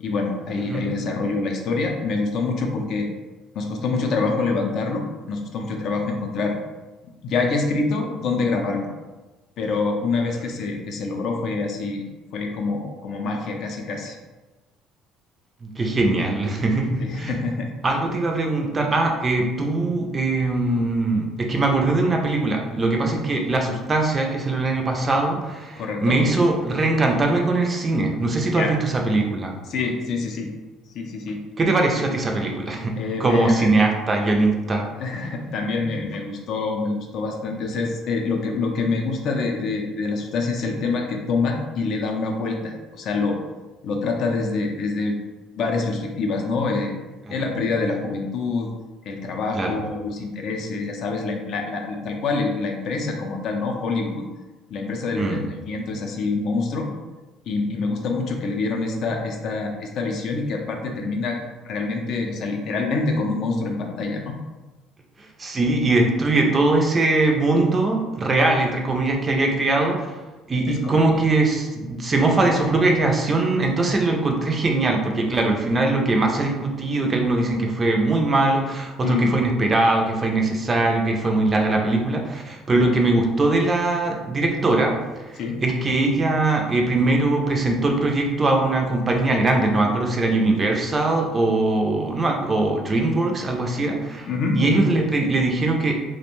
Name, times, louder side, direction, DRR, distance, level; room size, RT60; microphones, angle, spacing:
voice 1, 0.0-3.1 3.5-6.6 7.2-8.9 9.6-12.0 12.3-14.2 17.0-17.7 18.0-18.1 25.8-26.2 28.5-28.8 29.7-30.5 30.9-31.4 32.9-33.7 35.0-43.4 43.8-45.2 45.6-46.9 47.3-48.7 49.0-54.2 54.7-56.9 57.5-61.4 61.6-64.3 70.7-71.2 79.0-79.3 85.4-85.6 94.3-94.9, left 3 dB, 55° left, 2 dB, 0.4 m, -26 dB
voice 2, 15.6-17.3 17.8-29.5 31.6-32.9 33.2-34.9 47.3-47.4 49.5-49.7 55.2-55.4 65.4-70.2 70.5-94.3 94.5-96.0, right 2 dB, 25° right, 2 dB, 0.4 m, -21 dB
2.5 x 2.1 x 3.0 m, 1.2 s
cardioid pair, 120°, 0 cm